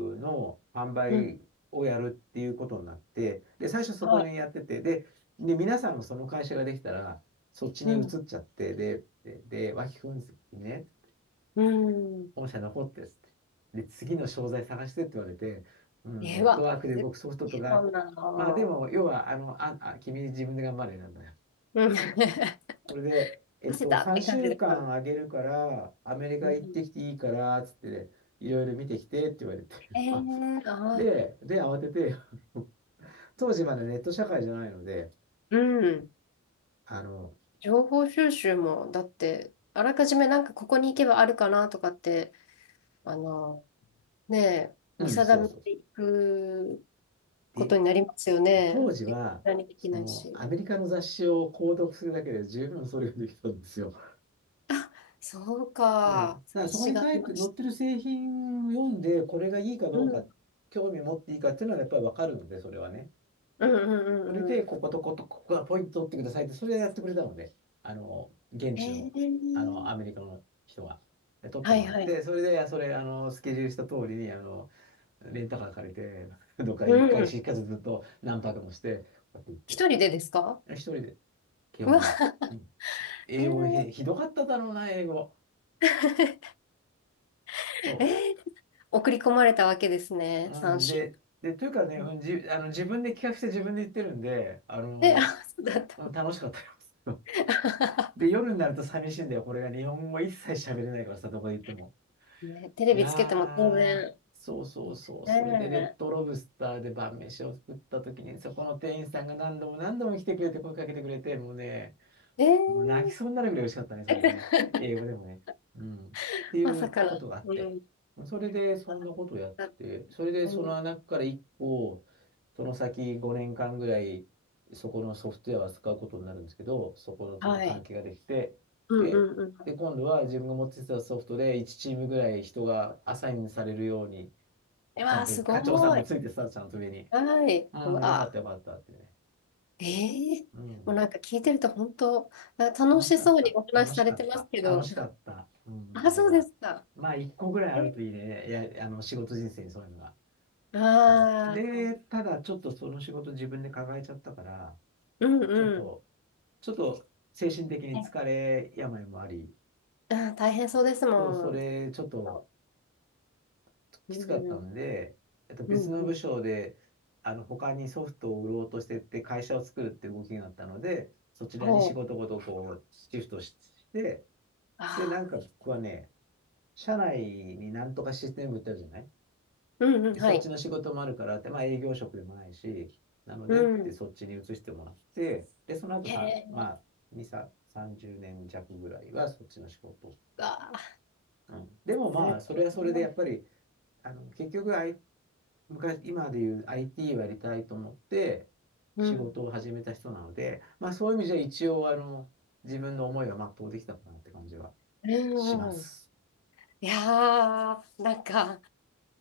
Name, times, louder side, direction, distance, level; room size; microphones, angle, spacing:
voice 1, 0.0-1.3 1.7-5.0 5.4-7.2 7.6-8.2 8.6-10.2 10.5-10.8 12.4-13.1 13.7-15.6 16.0-17.8 18.4-21.3 22.9-23.4 23.6-28.1 28.4-29.8 30.1-30.2 30.9-32.2 32.5-32.6 33.0-35.1 36.9-37.3 45.0-45.4 47.5-47.7 48.7-49.4 49.9-54.1 56.1-56.3 56.5-60.2 60.7-63.1 64.3-67.5 67.8-68.3 68.5-69.1 69.5-70.4 70.8-70.9 71.5-74.6 75.2-79.0 79.5-79.6 80.7-81.1 81.8-82.1 82.5-82.6 83.3-85.3 87.9-88.0 90.5-91.1 91.4-95.2 96.0-96.7 97.1-97.2 98.2-101.9 102.9-104.0 104.4-107.5 107.9-111.9 112.7-114.4 114.8-115.4 115.7-116.1 116.5-117.7 118.2-119.5 119.8-122.0 122.6-124.2 124.7-128.5 129.0-129.2 129.7-134.2 135.1-137.0 137.7-139.0 140.5-140.9 142.9-143.3 143.8-144.2 144.6-146.4 147.0-150.1 151.1-151.2 151.5-154.7 155.8-155.9 156.6-157.0 157.4-159.5 161.2-162.4 164.3-165.1 165.5-166.7 167.2-171.1 171.5-173.5 173.9-174.2 174.9-176.0 176.8-179.0 180.4-182.9 183.3-183.6 184.0-186.8 187.1-187.5 187.7-190.1 191.5-193.4 194.0-194.9 195.7-198.4 199.0-202.2 202.6-204.7 205.4-206.0, equal, 50° right, 1.0 m, -33 dB
voice 2, 11.6-12.3 16.2-16.6 17.0-17.1 17.7-18.7 21.7-22.6 23.1-23.2 23.7-24.8 26.4-26.7 29.9-31.0 35.5-36.1 37.6-39.5 39.8-42.3 43.1-43.6 44.3-44.7 45.0-46.8 47.6-48.9 49.4-50.4 54.7-54.9 55.3-56.4 56.7-57.3 59.9-60.2 63.6-64.6 68.8-69.9 71.6-72.1 76.9-77.3 79.8-80.6 81.9-82.5 82.8-83.8 85.8-86.5 87.5-88.3 88.9-90.9 92.0-92.1 95.0-95.9 97.3-98.1 102.4-104.1 104.9-105.0 105.3-105.9 112.4-113.1 114.1-114.9 116.1-117.2 117.4-117.8 119.6-119.7 120.5-120.7 127.4-127.8 128.9-129.5 135.0-136.0 137.1-138.3 139.8-140.5 140.9-144.9 145.9-146.8 147.7-147.9 150.7-151.9 155.2-155.9 157.9-158.1 160.1-161.6 162.3-162.4 164.1-164.6 165.7-166.2 171.6-171.9 174.8-175.1 179.8-180.4 183.5-183.9 186.1-186.6 190.4-190.9 192.2-192.4 192.8-193.1 199.0-199.3 205.0-205.8 206.8-208.7, left 7 dB, 85° left, 0.4 m, -26 dB
2.6 x 2.3 x 3.4 m
head